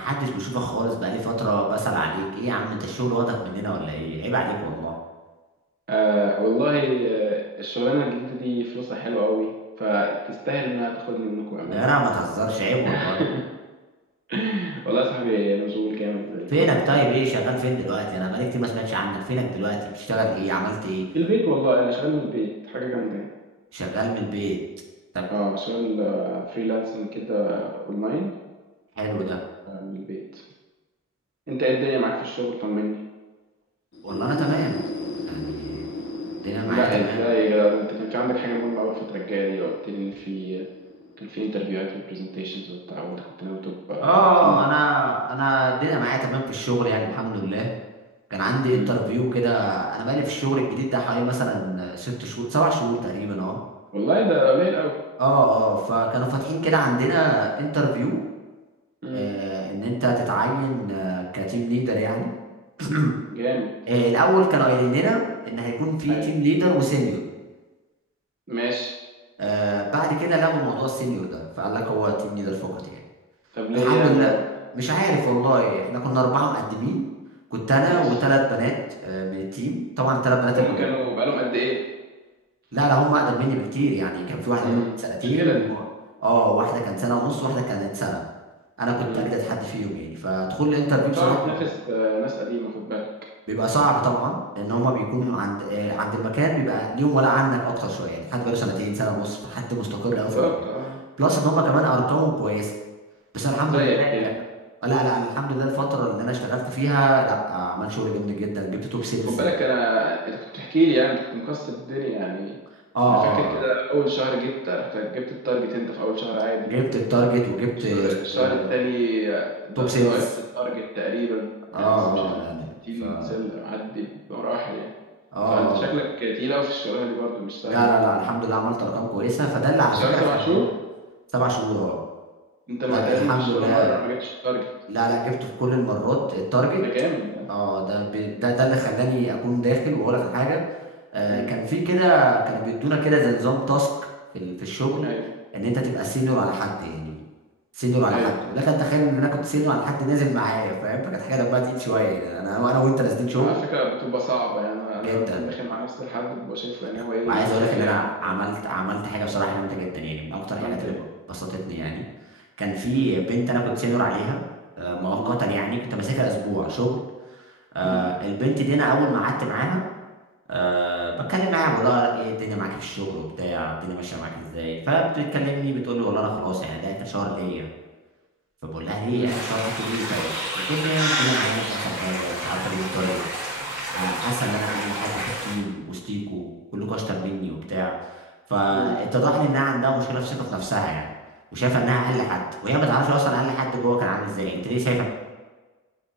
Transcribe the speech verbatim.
ما حدش بيشوفك خالص بقى لي فترة باسأل عليك، إيه يا عم أنت الشغل واخدك مننا والّا إيه؟ عيب عليك والله. آآ والله آه، الشغلانة الجديدة دي فلوسها حلوة أوي، فتستاهل إنها تاخد منكم يا أمانة. جدع ما تهزرش عيب والله. والله يا صاحبي أنا مشغول جامد فينك الفترة دي. طيب إيه شغال فين دلوقتي؟ أنا بقى لي كتير ما سمعتش عنك، فينك دلوقتي بتشتغل إيه؟ عملت إيه؟ في البيت والله، أنا شغال من البيت، حاجة جامدة يعني. شغال من البيت. طب آه، شغال freelancing كده online حلو ده. آآ من البيت. أنت إيه الدنيا معاك في الشغل طمني؟ والله أنا تمام، يعني الدنيا معايا لأ تمام. إزاي كده؟ أنت كان في عندك حاجة مهمة أوي الفترة الجاية دي، قُلت لي إن في كان في انترفيوهات وpresentations وبتاع، وأنت كنت ناوي تبقى team آه، lead. أنا أنا الدنيا معايا تمام في الشغل يعني الحمد لله. كان عندي إمم. interview كده. أنا بقى لي في الشغل الجديد ده حوالي مثلًا ست شهور، سبع شهور تقريبًا آه. والله ده قليل أوي. آه، آه، فكانوا فاتحين كده عندنا interview إمم. آآ إن أنت تتعيّن كteam leader يعني. جامد. آآ الأول كانوا قايلين لنا إن هيكون في أيوه. team leader وsenior. ماشي. آآ بعد كده لغوا موضوع الsenior ده، فقال لك هو team leader فقط يعني. طب ليه الحمد يعني لله. طب؟ مش عارف والله، إحنا كنا أربعة مقدّمين، كنت أنا ماشي. و3 بنات آآ من الteam، طبعًا ال3 بنات هُم اللي كانوا بقى لهم قد إيه؟ لا، لا هم أقدم منّي بكتير، يعني كان في واحدة منهم إمم. سنتين مشكلة دي. و آه، واحدة كانت سنة ونُص، وواحدة كانت سنة. أنا كنت إمم. أجدد حد فيهم يعني، فدخول الinterview وصعب بصراحة تنافس آه، ناس قديمة خُد بالك. بيبقى صعب طبعًا، لإن هُم إمم. بيكونوا عند آآ عند المكان بيبقى ليهم ولاء عنك أكتر شوية، يعني حد بقى له سنتين، سنة ونُص، حد مستقر أوي في بالضبط المكان، آه. plus إن هُم كمان أرقامهم كويسة. بس أنا الحمد لله زيك يعني. لا، لا، أنا الحمد لله الفترة اللي أنا اشتغلت فيها لأ، عملت شغل جامد جدًا، جِبت top خُد sales. بالك أنا أنت كنت بتحكي لي يعني أنت كنت مكسر الدنيا يعني. آه، أنا فاكر آه، كده أول شهر جِبت رُحت جِبت الtarget أنت في أول شهر عادي. جِبت الtarget وجِبت الش س الشهر آآ التاني top ض ضاعفت sales. الtarget تقريبًا، يعني مثلًا مش آه، آه، عارف يعني ف ستين سَلّة معدّي بمراحل يعني. فأنت آه، آه. شكلك تقيل أوي في الشغلانة دي برضه مش لا، سهلة. لا، لأ، الحمد لله عملت أرقام كويسة، فده اللي على اشتغلت فكرة سبع شهور؟ خلّاني سبع شهور آه. أنت ما لكن الحمد تقريبًا ولا مرّة لله. ما جبتش الtarget. لا، لأ، جِبته في كل المرّات ده الtarget. جامد ده. آه، ده ب ده ده اللي خلّاني أكون داخل. وأقول لك على حاجة، آآ إمم. كان في كده كانوا بيدّونا كده زي نظام task في ال في الشغل، أيوه. إن أنت تبقى senior على حد يعني، senior على أيوه. حد. ولك أن تتخيل إن أنا كنت senior على حد نازل معايا فاهم، فكانت حاجة دمّها تقيل شوية يعني، أنا أنا وأنت نازلين على شغل. فكرة بتبقى صعبة يعني أنا أنا لمّا باكون جدًا. داخل مع نفس الحد بابقى شايفه يعني هو إيه وعايز أقول لك إن داخل أنا يعمل حاجة. عملت عملت حاجة بصراحة جامدة جدًا يعني، من أكتر الحاجات عملت اللي إيه؟ ب بسطتني يعني. كان في بنت أنا كنت senior عليها آآ إمم. مؤقتًا يعني، كنت ماسكها أسبوع شغل. إمم. آآ البنت دي أنا أول ما قعدت معاها آآ باتكلم معاها باقول لها إيه الدنيا معاكِ في الشغل وبتاع، الدنيا ماشية معاكِ إزاي؟ فبتكلمني بتقول لي والله أنا خلاص يعني ده آخر شهر ليّا. فباقول لها ليه إمم. آخر شهر هاخد إيه طيب؟ بتقول لي الدنيا معايا مش أحسن حاجة ومش عارفة أجيب target. آآ حاسة إن أنا أقل حاجة في الteam وسطيكم كلكم أشطر مني وبتاع. إمم. فاتضح لي إنها عندها مشكلة في ثقة في نفسها يعني، وشايفة إنها أقل حد، وهي ما تعرفش أصلًا أقل حد جوّه كان عامل إزاي، أنتِ ليه شايفة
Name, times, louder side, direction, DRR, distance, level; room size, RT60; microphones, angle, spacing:
voice 1, 0.0-4.9 11.7-13.2 16.5-21.0 23.7-24.5 25.1-25.3 29.0-29.4 34.0-34.8 35.3-35.9 36.4-37.2 44.0-47.7 48.3-53.6 55.2-58.2 59.1-62.3 62.8-63.1 63.9-67.2 69.4-73.0 73.7-74.3 74.7-77.0 77.7-78.7 79.0-80.9 82.7-85.8 86.2-88.2 88.8-91.6 93.5-100.5 101.2-102.7 103.3-104.3 104.8-109.5 112.9-113.6 116.7-118.7 119.8-120.2 121.7-122.7 123.0-123.3 125.3-125.9 127.7-130.6 131.3-132.0 132.9-134.0 134.9-136.8 137.5-140.6 141.1-143.9 144.3-145.1 145.5-147.2 147.8-153.6 155.0-155.5 156.9-161.0 161.3-162.0 162.6-164.5 164.8-167.0 167.7-169.8 170.5-177.7 178.6-180.3 180.7-183.2 183.9-187.9 188.5-191.1 191.5-195.0, right 2 dB, 80° right, 1 dB, 1.1 m, -23 dB
voice 2, 5.9-11.8 12.8-13.5 14.3-16.8 21.1-23.3 25.3-28.3 29.6-30.4 31.5-33.0 36.7-40.7 41.2-44.2 44.4-44.6 48.7-48.9 53.9-55.0 59.0-59.3 63.3-63.7 66.1-66.3 68.5-69.0 73.5-74.4 77.8-78.1 80.5-81.8 84.6-85.7 89.0-89.3 91.2-93.1 95.2-95.3 100.1-101.0 101.5-101.7 103.7-104.4 109.3-112.6 113.1-116.7 117.8-120.2 120.5-122.4 122.8-124.9 125.5-127.9 129.9-130.6 132.7-134.7 136.8-137.5 141.3-141.5 145.0-145.3 148.1-148.3 153.4-158.4 160.6-161.0 162.9-163.1 165.1-165.3 167.8-168.1 179.1-179.4 188.7-189.0 192.1-192.3, right 1 dB, 50° right, -2 dB, 0.7 m, -25 dB
sound 1, 33.9-41.6, left 2 dB, 55° left, 0.8 m, -35 dB
sound 2, 179.3-185.6, right 1 dB, 15° right, 2.1 m, -29 dB
9.7 x 5.2 x 2.7 m, 1.2 s
head